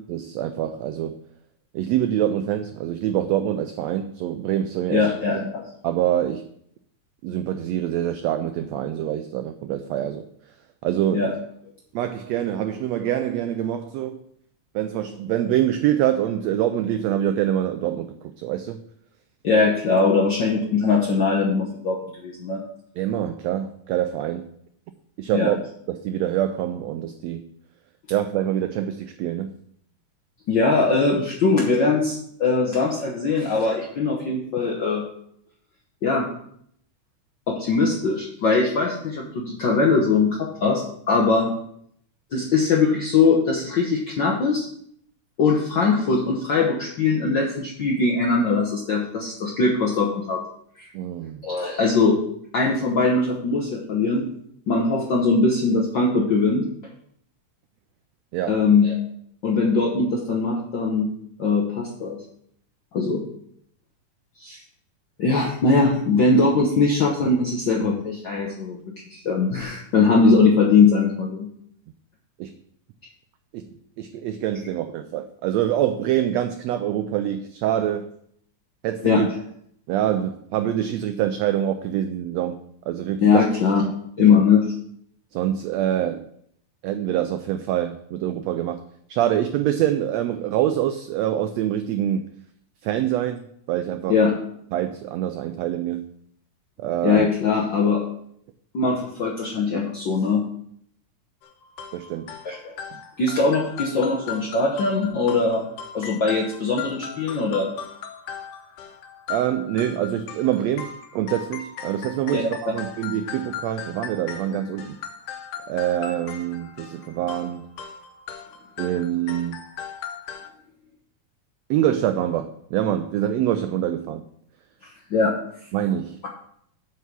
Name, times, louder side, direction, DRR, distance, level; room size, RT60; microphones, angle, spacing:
voice 1, 0.1-1.2 1.7-5.5 5.8-6.5 7.2-10.2 10.8-11.3 11.9-14.2 14.7-18.8 23.0-24.5 25.2-25.6 25.9-27.4 28.1-29.6 50.9-51.4 58.3-58.6 72.4-72.5 73.5-73.7 74.0-78.1 78.8-79.3 79.9-82.6 82.9-83.4 85.3-86.3 86.8-88.8 89.1-92.2 92.8-94.2 94.7-96.1 96.8-97.3 101.9-102.3 102.9-103.0 109.3-115.0 115.7-117.7 118.8-119.6 121.7-124.2 125.7-126.2, right 11 dB, 85° right, 9 dB, 1.5 m, -25 dB
voice 2, 4.9-5.6 11.1-11.3 19.4-22.6 25.3-25.5 30.5-35.0 36.0-36.3 37.5-41.5 42.3-44.6 45.4-50.4 50.8-50.9 51.4-52.2 52.5-54.2 54.7-56.6 58.5-58.9 59.4-61.1 61.4-62.2 62.9-63.2 64.4-64.6 65.2-71.5 79.0-79.2 83.2-83.8 84.2-84.6 94.1-94.3 97.0-98.0 98.7-100.4 102.4-102.8 103.2-105.6 105.9-107.7 112.3-112.4 125.1-125.3, left 4 dB, 70° left, -2 dB, 1.0 m, -21 dB
sound 1, 101.4-120.5, left 7 dB, 90° left, 2.4 m, -38 dB
8.3 x 4.7 x 6.0 m, 0.69 s
omnidirectional pair, 3.5 m